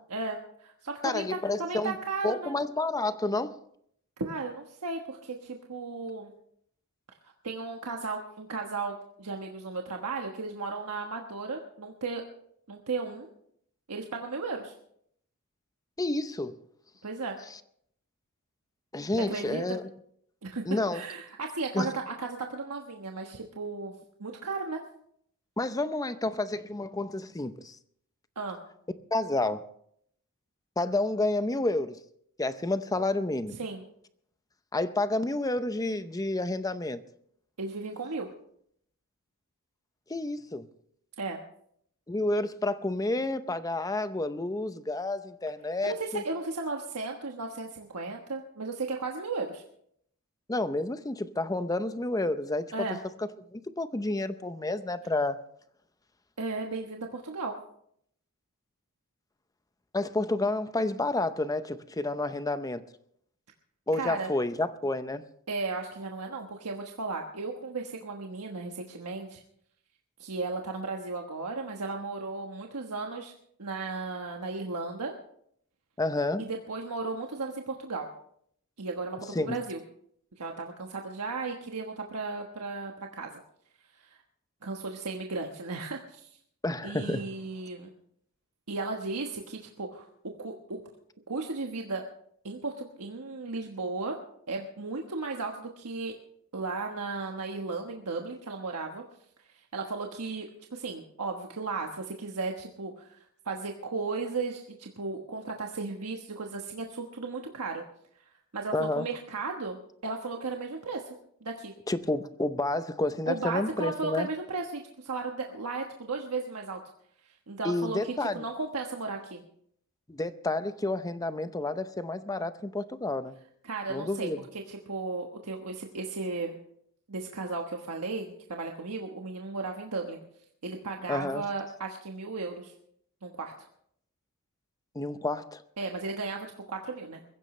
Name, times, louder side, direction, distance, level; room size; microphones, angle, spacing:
voice 1, 0.1-2.5 4.2-6.3 7.2-12.2 12.7-13.3 13.9-14.7 17.0-17.4 19.3-19.8 20.4-20.6 20.9-23.9 24.2-24.8 28.3-28.6 33.6-33.8 37.6-38.3 41.2-41.4 45.8-49.6 52.7-53.0 56.4-57.6 63.9-64.3 65.5-69.4 70.2-73.3 73.6-75.1 76.4-78.1 78.8-79.8 80.4-83.4 83.9-84.2 84.6-86.4 86.8-87.9 88.7-90.8 91.3-92.1 92.4-94.2 94.5-96.2 96.5-99.0 99.7-107.8 108.5-111.1 111.4-111.7 113.3-116.8 117.5-119.4 123.6-124.3 124.7-126.6 127.1-130.2 130.6-132.7 133.2-133.5 135.8-137.2, right 3 dB, 85° right, 1.3 m, -35 dB
voice 2, 1.0-2.0 2.2-3.6 16.0-16.6 18.9-19.9 20.7-21.1 21.7-21.9 25.6-27.8 29.1-29.6 30.8-32.0 32.4-33.6 34.7-37.0 40.1-40.7 42.1-46.2 50.5-52.9 53.2-55.4 59.9-62.8 63.9-65.2 76.0-76.4 79.3-79.6 86.6-87.3 108.7-109.1 111.9-114.3 117.6-118.5 120.1-123.3 123.9-124.4 131.1-131.4 134.9-135.6, left 2 dB, 15° left, 0.7 m, -30 dB
22.0 x 15.5 x 3.2 m
head